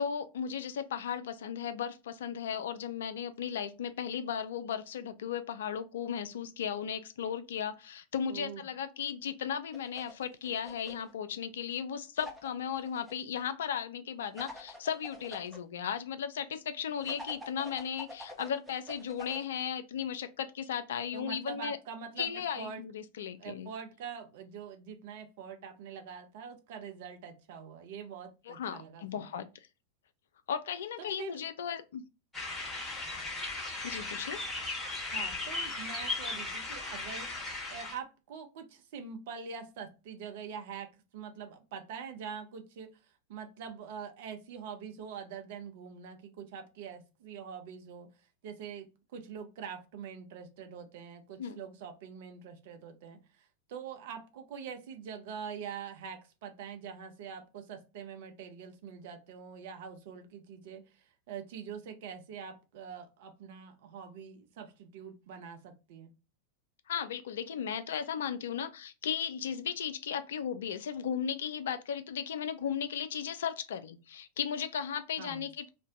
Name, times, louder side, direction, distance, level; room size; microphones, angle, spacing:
voice 1, 0.0-21.8 22.2-23.7 28.5-29.5 30.5-32.0 33.8-34.5 51.4-51.6 66.9-75.7, left 8 dB, 60° left, 0.3 m, -36 dB
voice 2, 8.3-8.6 21.1-22.8 23.4-29.3 31.0-31.4 35.0-48.1 48.4-66.1 75.2-75.4, right 7 dB, 50° right, 0.6 m, -44 dB
sound 1, 9.7-11.1 12.2-13.1 14.3-15.6 17.0-19.4, left 1 dB, 10° right, 0.8 m, -47 dB
sound 2, 32.3-38.0, left 3 dB, 10° left, 1.0 m, -37 dB
2.5 x 2.1 x 3.6 m
figure-of-eight pair, 90°, 0 cm